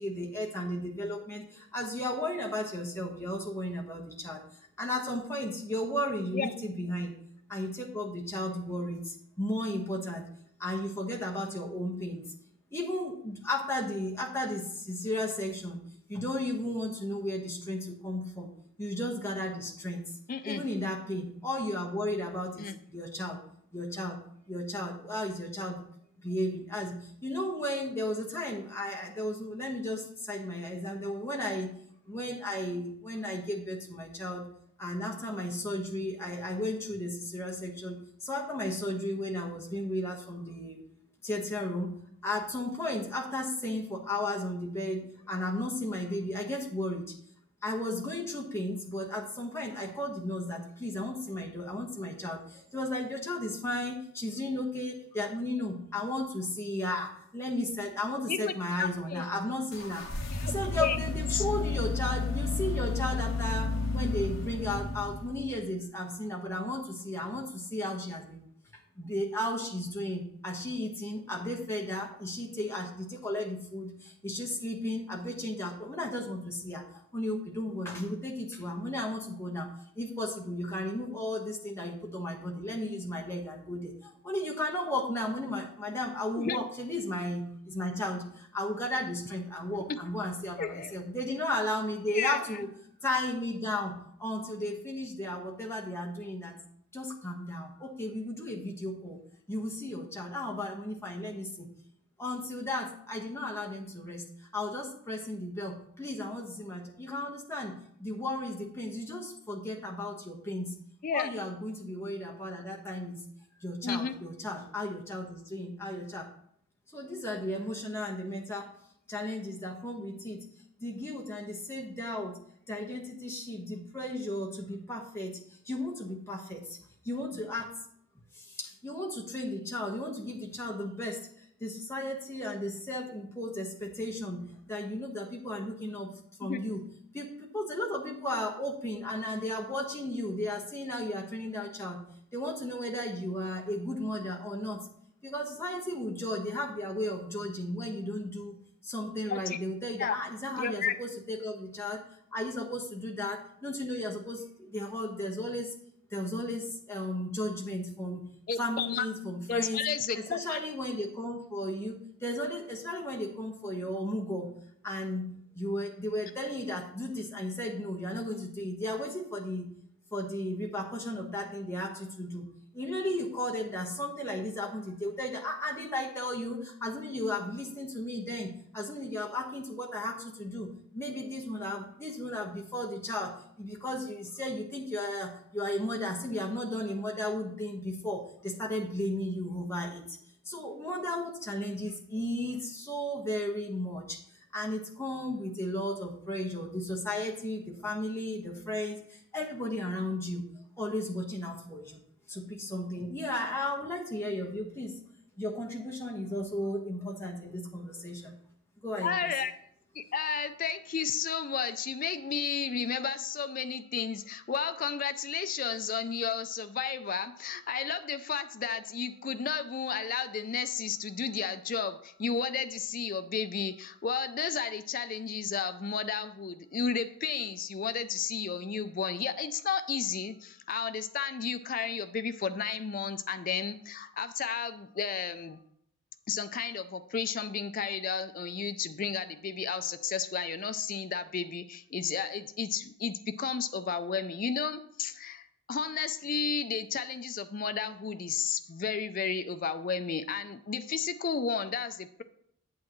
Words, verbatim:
the health and the development. As you are worrying about yourself, you're also worrying about the child. And at some point, your worry, you Yeah. leave it behind and you take up the child worries more important and you forget about your own pains. Even after the after the cesarean section, you don't even want to know where the strength will come from. You just gather the strength. Even in that pain, all you are worried about is your child, your child, your child. How is your child behaving? As you know, when there was a time I I- there was, let me just cite my example. There was when I when I when I gave birth to my child, and after my surgery, I, I went through the cesarean section. So after my surgery, when I was being wheeled out from the theater room, at some point after staying for hours on the bed and I've not seen my baby, I get worried. I was going through pains, but at some point I called the nurse that please, I want to see my daughter, I want to see my child. She was like, your child is fine, she's doing okay. That you know, I want to see her. Let me set, I want to Even set my eyes on her. okay, I've not seen her. He said they, okay. they, they've showed you your child. You see your child after when they bring out out many years they've- I've seen her, but I want to see her. I want to see how she has been the how she's doing. Has she eating? Have they fed her? Is she take has did they collect the food? Is she sleeping? Have they changed her clothes? When I just want to see her. Only okay, don't worry, we will take it to her. When I want to go now, if possible, you can remove all this thing that you put on my body. Let me use my leg and go there. Only you cannot walk now. Only my madam, I will walk. Shebi is my is my child. I will gather the strength and walk and go and see her by myself. They did not allow me. They have to tie me down until they finish their whatever they are doing. That just calm down. Okay, we will do a video call. You will see your child. How about money fine? Let me see. Until that, I did not allow them to rest. I was just pressing the bell. Please, I want to see my child. You can understand the worries, the pains. You just forget about your pains. All Yeah. you are going to be worried about at that time is your child, Mm-hmm. your child, how your child is doing, how your child. So these are the emotional and the mental challenges that come with it. The guilt and the self-doubt, the identity shift, the pressure to be perfect. You want to be perfect. You want to act, you want to train the child, you want to give the child the best. The society and the self-imposed expectation that you know that people are looking up from you. Pe- Because a lot of people are open and uh, they are watching you. They are seeing how you are training that child. They want to know whether you are a good mother or not. Because society will judge. They have their way of judging when you don't do something right. Okay. They will tell you that, Yeah. ah, is that how You're you're right. supposed to take up the child? Are you supposed to do that? Don't you know you're supposed to, they all, there's always there's always um judgment from A command. families, from There's friends, always a command. especially when they come for you. There's always, especially when they come for your omugo and you were they were telling you that do this and you said no, you are not going to do it. They are waiting for the for the repercussion of that thing they asked you to do. Immediately you call them that something like this happened to you, they will tell you that, ah, ah, didn't I tell you? Assuming you have listened to me then, assuming you have acting to what I asked you to do, maybe this would have this would have before the child because you say you think you are you are a mother, as if you have not done a motherhood thing before, they started blaming you over it. So motherhood challenges is so very much and it comes with a lot of pressure. The society, the family, the friends, everybody around you always watching out for you to pick something. Yeah, I I would like to hear your view. Please, your contribution is also important in this conversation. Go All ahead, please. right. Uh, thank you so much. You make me remember so many things. Well, congratulations on your survivor. I love the fact that you could not even allow the nurses to do their job. You wanted to see your baby. Well, those are the challenges of motherhood. You the pains you wanted to see your newborn. Yeah, it's not easy. I understand you carrying your baby for nine months and then after um some kind of operation being carried out on you to bring out the baby out successfully and you're not seeing that baby, it's uh, it, it it becomes overwhelming, you know. Honestly, the challenges of motherhood is very very overwhelming, and the physical one, that's the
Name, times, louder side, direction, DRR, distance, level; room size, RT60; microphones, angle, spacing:
voice 1, 0.0-4.4 4.8-7.2 7.5-10.2 10.6-12.2 12.7-18.5 18.8-20.0 20.5-22.7 22.9-23.4 23.7-24.2 24.5-25.8 26.2-31.8 32.1-34.5 34.8-40.8 41.2-41.9 42.2-47.1 47.6-60.0 60.4-68.4 69.0-79.7 79.9-92.7 93.0-96.6 96.9-99.2 99.5-101.7 102.2-110.8 111.1-113.2 113.6-116.3 116.9-118.7 119.1-120.4 120.8-122.4 122.7-126.8 127.0-127.7 128.3-131.2 131.6-136.8 137.1-142.0 142.3-144.9 145.2-148.6 148.8-152.0 152.3-155.7 156.1-158.3 158.6-159.9 160.1-164.5 164.8-169.7 170.1-172.5 172.7-190.0 190.4-194.2 194.5-200.4 200.8-202.0 202.3-205.0 205.4-208.3 208.8-209.3, left 1 dB, 10° left, -1 dB, 1.2 m, -35 dB
voice 2, 20.3-20.7 22.6-22.8 58.3-59.2 60.3-60.5 60.8-61.0 61.3-61.5 86.4-86.6 89.9-90.0 90.6-90.9 92.1-92.5 111.0-111.3 113.8-114.1 136.4-136.6 149.3-149.6 150.0-150.2 150.5-151.0 158.5-159.1 159.5-160.6 209.0-209.5 209.9-235.6 236.3-252.2, left 6 dB, 40° left, 12 dB, 0.3 m, -32 dB
sound 1, 59.7-65.6, left 3 dB, 65° left, 1.0 m, -32 dB
8.6 x 8.3 x 3.0 m, 0.69 s
head